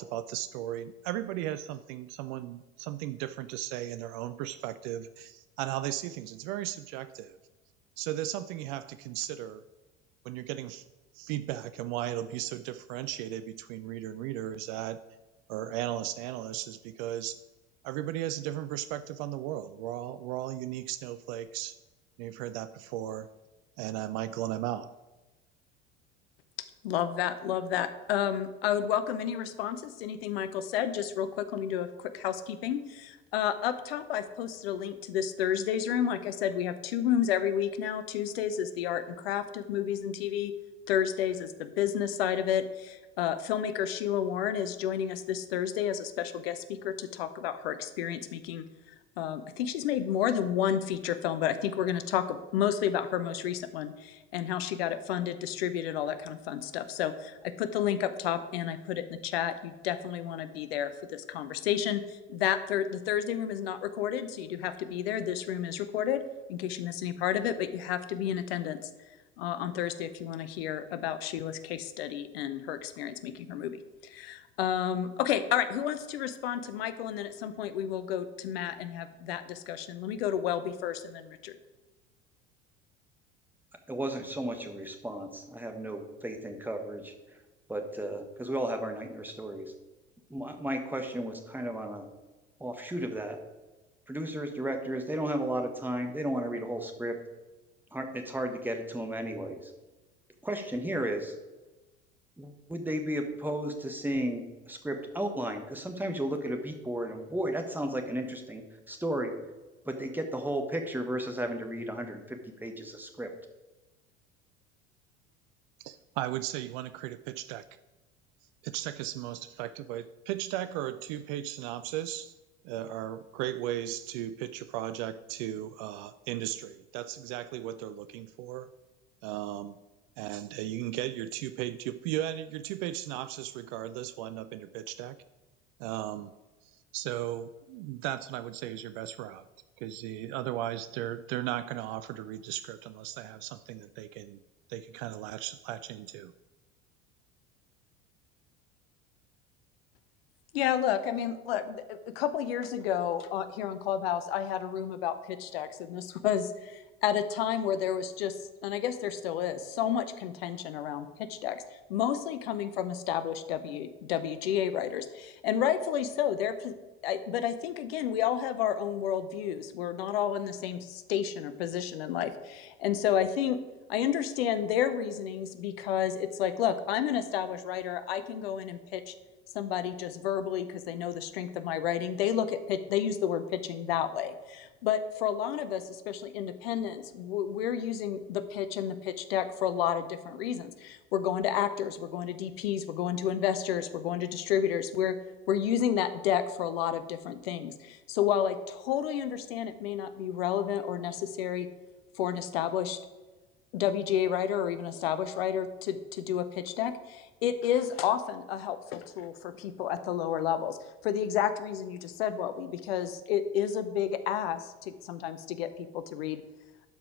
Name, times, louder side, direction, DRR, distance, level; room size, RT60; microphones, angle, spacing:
voice 1, 0.0-7.4 8.0-9.6 10.2-10.8 11.1-15.0 15.5-17.4 17.8-21.8 22.2-23.3 23.8-24.9 115.8-117.7 118.6-122.4 122.6-128.7 129.2-129.8 130.2-135.2 135.8-136.3 136.7-139.4 139.8-144.4 144.7-146.3, right 13 dB, 45° right, 14 dB, 0.4 m, -36 dB
voice 2, 26.8-40.5 40.9-48.6 49.2-66.2 66.5-68.9 69.4-81.6 150.5-158.4 158.6-161.6 161.9-166.7 167.0-173.6 173.9-179.1 179.5-195.1 195.5-201.7 202.2-203.0 203.7-210.8 211.0-216.4, left 10 dB, 60° left, 11 dB, 0.7 m, -31 dB
voice 3, 83.9-87.1 87.7-89.7 90.3-92.0 92.6-93.4 94.1-97.2 97.9-99.7 100.4-101.3 102.4-108.6 108.9-109.3 109.8-113.3, right 1 dB, 5° right, 5 dB, 1.2 m, -34 dB
12.0 x 4.9 x 4.9 m, 1.1 s
figure-of-eight pair, 70°, 34 cm